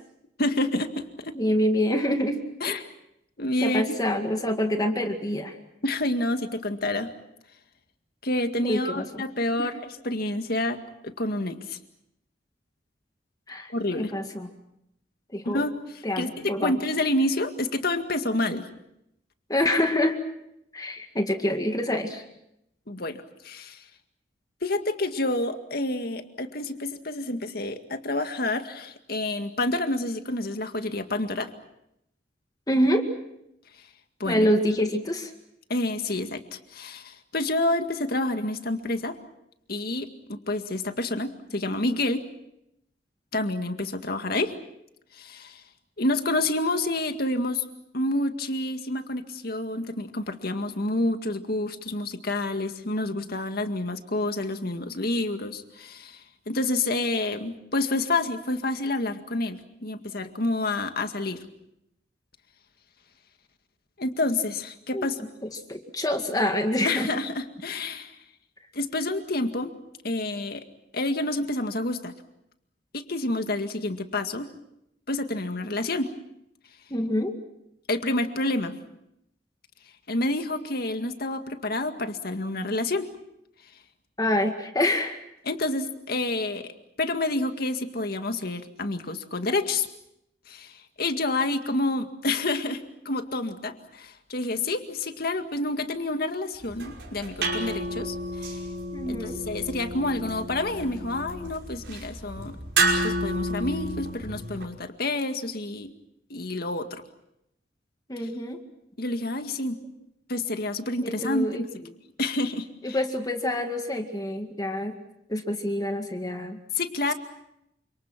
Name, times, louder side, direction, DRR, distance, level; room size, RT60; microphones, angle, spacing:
voice 1, 0.4-1.4 2.6-2.8 3.4-3.8 5.8-7.1 8.2-9.7 10.0-11.8 13.7-14.1 15.5-18.7 22.9-23.8 24.6-31.5 34.2-34.5 35.7-39.2 39.7-42.3 43.3-44.5 45.1-45.6 46.0-47.7 47.9-61.4 64.0-65.2 66.8-68.2 68.7-69.7 70.0-70.6 70.9-72.1 72.9-74.5 75.1-76.1 77.9-78.7 80.1-83.1 85.4-86.7 87.0-89.9 90.5-98.7 99.1-102.6 103.0-105.9 106.3-107.0 108.2-108.3 109.0-109.8 110.3-111.7 112.2-113.0 116.7-117.1, left 2 dB, 60° left, 7 dB, 2.0 m, -28 dB
voice 2, 1.3-2.4 2.7-2.8 3.6-5.5 8.6-9.2 9.6-9.7 13.5-14.5 15.3-15.6 16.0-16.8 19.5-20.2 20.7-22.2 32.7-33.1 34.3-35.3 64.9-65.1 65.7-67.1 76.9-77.4 84.2-85.2 98.9-99.4 108.1-108.6 111.0-111.6 112.8-115.0 115.3-116.6, left 1 dB, 20° left, 5 dB, 2.0 m, -26 dB
sound 1, 96.6-104.6, right 2 dB, 75° right, 5.6 m, -30 dB
28.5 x 26.5 x 6.0 m, 0.81 s
head